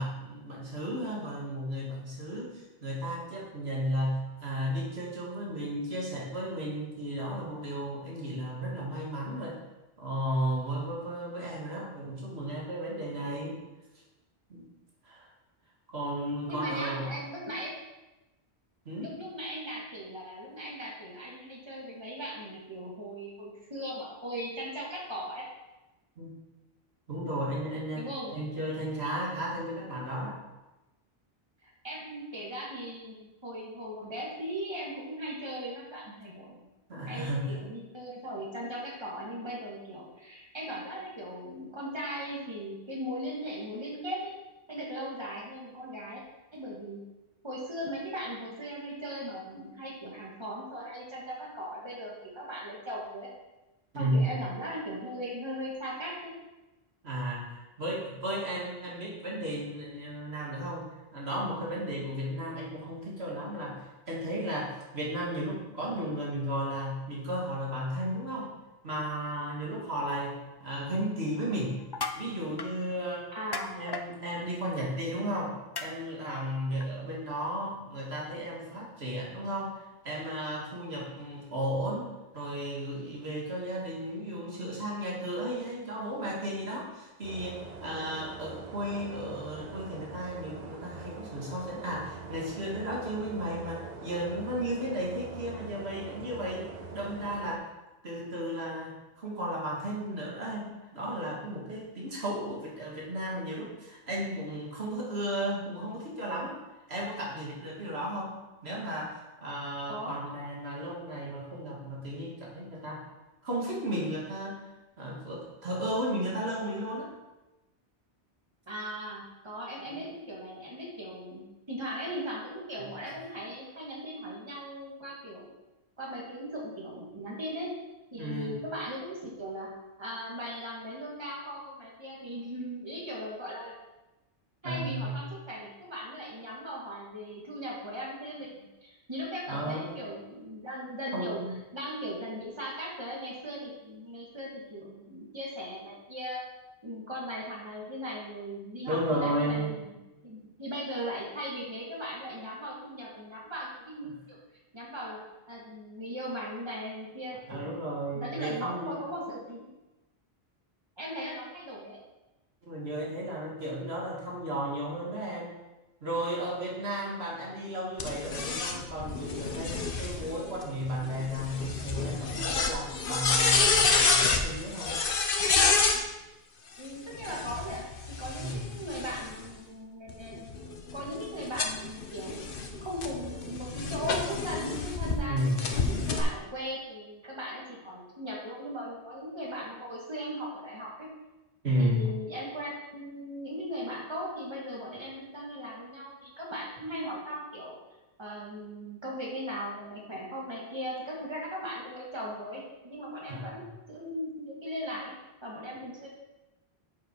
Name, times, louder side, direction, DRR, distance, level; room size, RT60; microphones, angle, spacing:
voice 1, 0.0-9.6 10.0-13.6 14.5-14.6 15.0-15.3 15.9-17.1 18.9-19.1 26.2-26.4 27.1-28.1 28.3-30.4 36.9-37.5 53.9-54.3 57.0-68.5 68.8-71.8 72.2-73.3 73.8-97.7 98.0-106.6 106.9-113.1 113.4-114.6 115.0-117.1 119.9-120.0 123.1-123.2 128.2-128.6 134.6-135.1 139.5-139.9 141.1-141.6 148.8-149.8 154.0-154.1 157.5-159.0 162.6-165.5 166.0-174.9 178.4-178.7 185.3-185.6 191.6-192.0 203.3-203.6, equal, 80° right, -3 dB, 2.2 m, -34 dB
voice 2, 16.5-17.7 19.0-25.5 27.9-28.4 31.6-36.6 37.1-44.3 44.7-46.2 46.5-47.0 47.4-53.3 53.9-56.3 73.3-73.9 109.9-110.1 118.7-125.5 126.0-127.7 128.1-129.7 130.0-133.7 134.6-141.4 141.7-146.4 146.8-150.0 150.2-154.4 154.7-155.2 155.5-157.7 158.1-159.7 161.0-162.0 176.8-177.9 178.2-180.4 180.9-182.4 182.8-185.8 186.1-191.1 191.7-197.8 198.2-205.1 205.4-206.1, equal, 25° right, -3 dB, 2.1 m, -38 dB
sound 1, 71.8-72.2 72.6-72.7 73.5-74.1 75.8-75.9 76.8-76.9, left 4 dB, 35° left, 0.4 m, -35 dB
sound 2, 87.2-97.6, right 4 dB, 45° right, 0.8 m, -44 dB
sound 3, 168.0-176.0 177.1-179.5 180.1-185.1 185.6-186.2, left 4 dB, 60° left, 1.0 m, -29 dB
7.3 x 7.0 x 4.5 m, 1.0 s
omnidirectional pair, 1.1 m